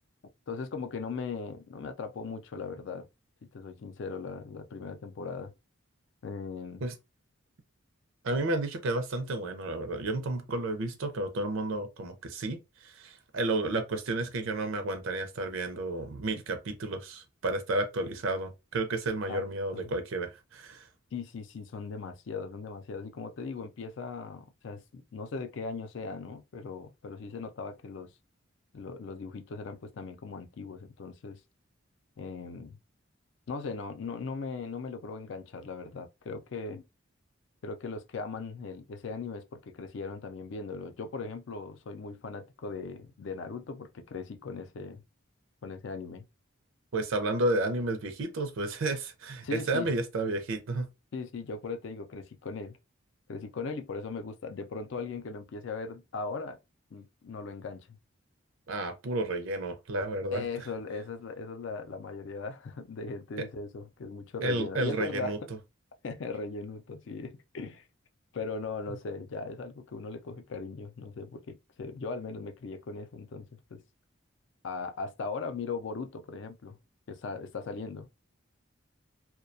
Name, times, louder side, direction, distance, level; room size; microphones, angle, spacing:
voice 1, 0.5-3.1 3.5-5.5 6.2-6.8 18.0-18.1 19.3-19.4 19.7-19.9 21.1-28.1 28.7-31.4 32.2-32.8 33.5-36.8 37.6-45.0 45.6-46.3 49.4-49.9 51.1-52.8 53.3-56.6 56.9-58.0 60.3-65.3 66.0-67.8 68.3-73.8 74.6-76.8 77.1-78.1, left 4 dB, 65° left, 0.4 m, -39 dB
voice 2, 8.2-20.9 46.9-50.9 58.7-60.4 64.4-65.4, right 2 dB, 80° right, 0.5 m, -31 dB
2.3 x 2.2 x 2.5 m
head